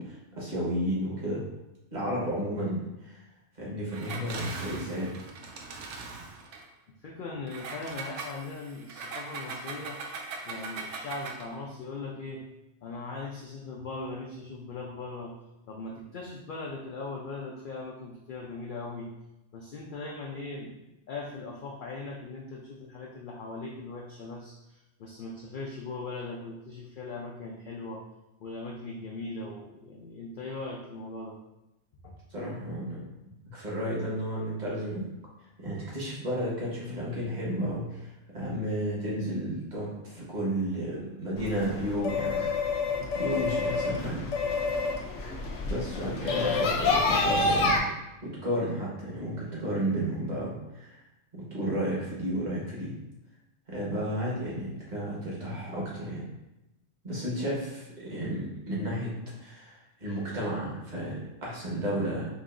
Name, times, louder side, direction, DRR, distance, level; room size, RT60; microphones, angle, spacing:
voice 1, 0.0-1.4 1.9-3.2 3.6-5.1 32.3-35.0 35.6-42.5 43.1-44.3 45.7-47.9 48.2-51.0 51.3-52.9 53.7-56.2 57.0-59.1 59.4-61.1 61.4-62.3, equal, 40° right, -6 dB, 1.4 m, -32 dB
Engine, 3.9-6.7 7.5-11.5, right 4 dB, 75° right, 0.9 m, -40 dB
voice 2, 7.0-10.0 10.4-12.4 12.8-15.3 15.7-19.1 19.5-20.8 21.1-28.0 28.4-31.4 32.0-32.2, left 3 dB, 60° left, -2 dB, 0.6 m, -39 dB
sound 1, 41.4-47.8, left 3 dB, 90° left, 1.0 m, -28 dB
5.1 x 2.7 x 2.5 m, 0.93 s
omnidirectional pair, 1.3 m